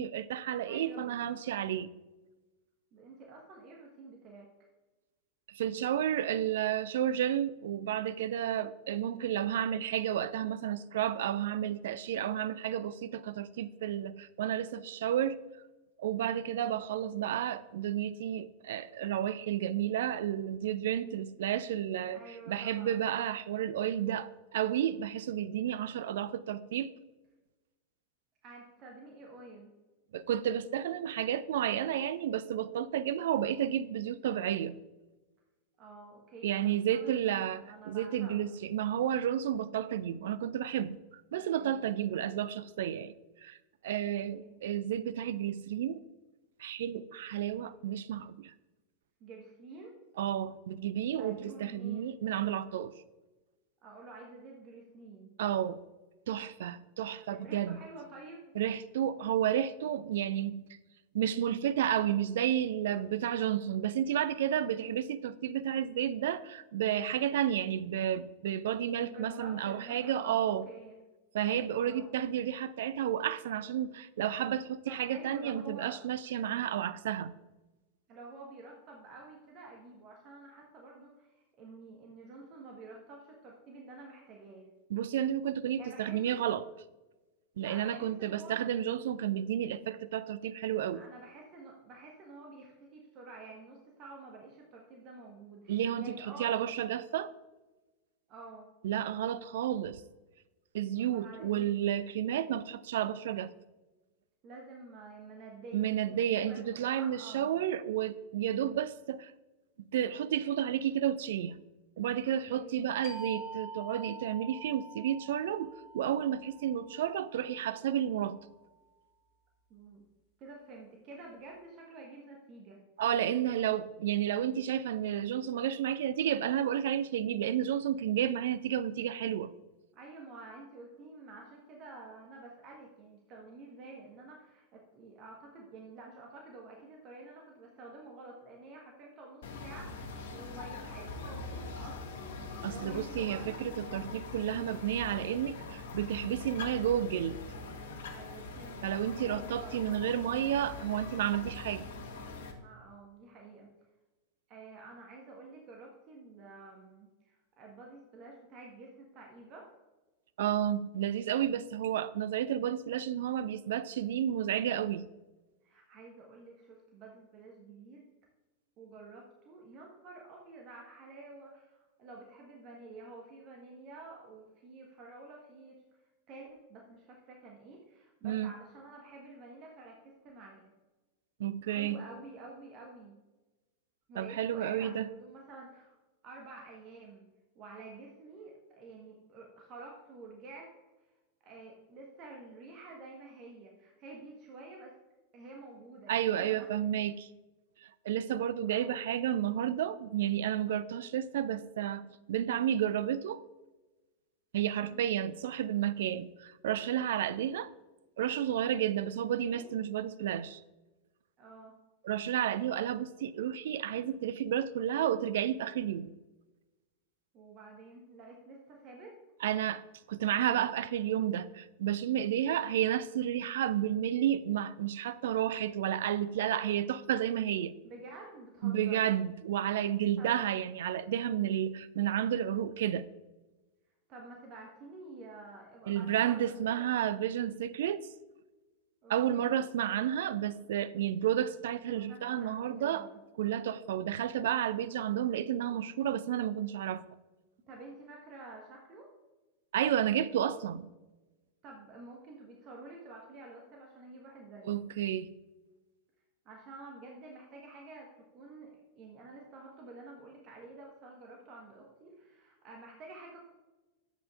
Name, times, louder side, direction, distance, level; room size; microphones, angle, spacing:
voice 1, 0.0-1.9 5.5-15.4 16.0-22.2 22.5-26.9 30.1-34.8 36.4-41.0 41.3-43.1 43.4-43.6 43.8-46.0 46.6-48.5 50.2-52.9 55.4-55.8 56.3-57.8 58.6-60.6 61.1-70.7 71.3-77.3 84.9-86.7 87.6-91.0 95.7-97.3 98.8-100.0 100.7-103.5 105.7-109.3 109.8-111.6 112.0-118.4 123.0-129.5 142.6-147.4 148.8-151.9 160.4-165.1 178.2-178.5 181.4-182.0 184.2-185.1 196.1-197.3 197.8-203.4 204.5-207.7 208.2-210.6 212.0-216.1 219.4-219.8 220.1-227.7 228.6-233.1 235.9-238.1 239.1-243.1 243.4-247.1 249.7-250.9 254.7-255.3, right 10 dB, 60° right, 0.4 m, -31 dB
voice 2, 0.6-1.4 2.9-4.5 22.1-23.1 28.4-29.7 35.8-38.5 41.3-41.8 42.0-42.3 43.9-44.5 49.2-49.9 51.2-52.1 53.8-55.3 57.1-58.5 64.5-64.8 69.1-71.0 71.8-72.1 74.9-76.0 78.1-84.6 85.8-86.5 87.5-88.6 90.9-96.6 98.3-98.6 101.0-101.7 104.4-107.5 112.2-112.8 119.7-120.0 120.4-122.8 129.9-143.5 148.1-150.0 152.6-153.7 154.5-159.7 165.6-168.0 168.8-176.0 176.3-180.6 181.7-183.2 184.1-186.0 186.2-187.3 187.5-190.7 191.4-194.9 195.3-196.7 198.7-198.9 204.7-205.0 209.3-209.7 211.4-211.7 217.3-219.2 227.8-229.1 230.2-230.3 234.1-237.0 239.0-239.6 241.9-243.2 247.7-249.1 251.6-254.8 256.4-258.1 258.3-258.7 259.0-263.5, right 3 dB, 35° right, 1.4 m, -50 dB
sound 1, 113.0-118.3, right 3 dB, 40° left, 1.2 m, -47 dB
sound 2, 139.4-152.5, left 3 dB, 60° left, 1.0 m, -43 dB
12.0 x 8.0 x 2.5 m
figure-of-eight pair, 90°, 0 cm